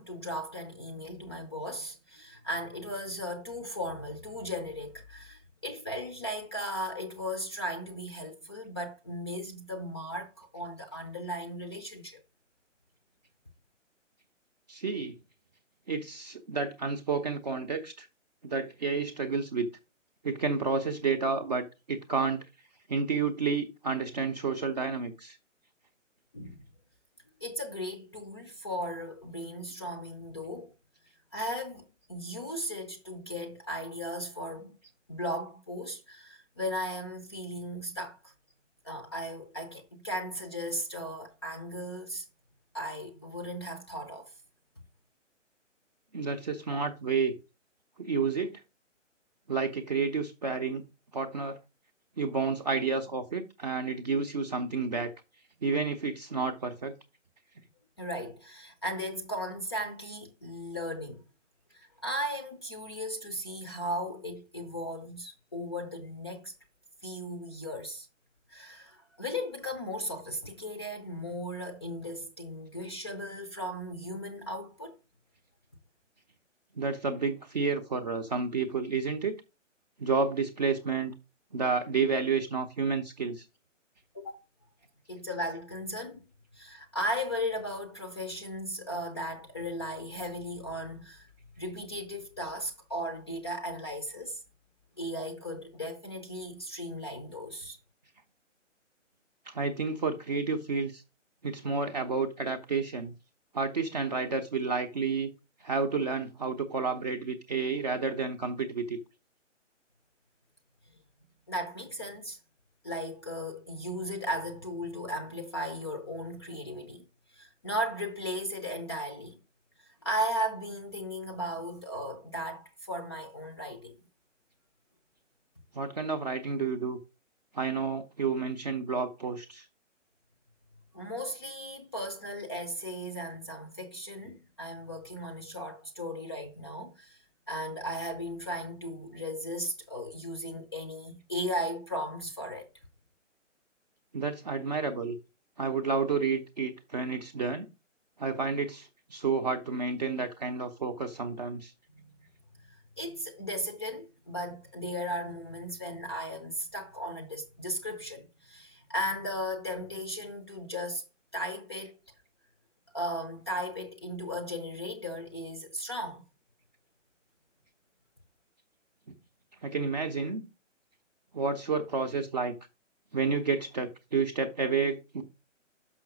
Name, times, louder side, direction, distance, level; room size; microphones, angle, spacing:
voice 1, 0.0-12.2 26.3-26.6 27.4-30.7 31.3-34.8 35.1-38.3 38.8-42.3 42.7-44.3 58.0-61.2 61.7-66.5 67.0-68.1 68.5-75.0 84.1-84.3 85.1-86.3 86.5-91.3 91.6-94.4 95.0-97.8 111.5-112.4 112.8-117.0 117.3-119.4 119.8-124.0 130.9-142.7 152.7-161.0 161.3-162.0 162.9-166.2, equal, 20° left, 0.5 m, -36 dB
voice 2, 14.7-15.2 15.9-18.1 18.4-19.7 20.2-22.4 22.9-25.4 46.1-47.4 48.0-48.6 49.5-50.8 51.1-51.6 52.2-55.1 55.6-56.9 76.8-79.4 80.0-81.1 81.5-83.5 99.5-101.0 101.4-103.1 103.5-105.3 105.6-109.0 125.7-127.0 127.5-129.7 144.1-145.2 145.6-147.7 148.2-151.7 169.6-170.4 171.3-172.6 173.1-175.2, right 5 dB, 35° right, 0.6 m, -30 dB
6.0 x 5.7 x 4.8 m
figure-of-eight pair, 140°, 38 cm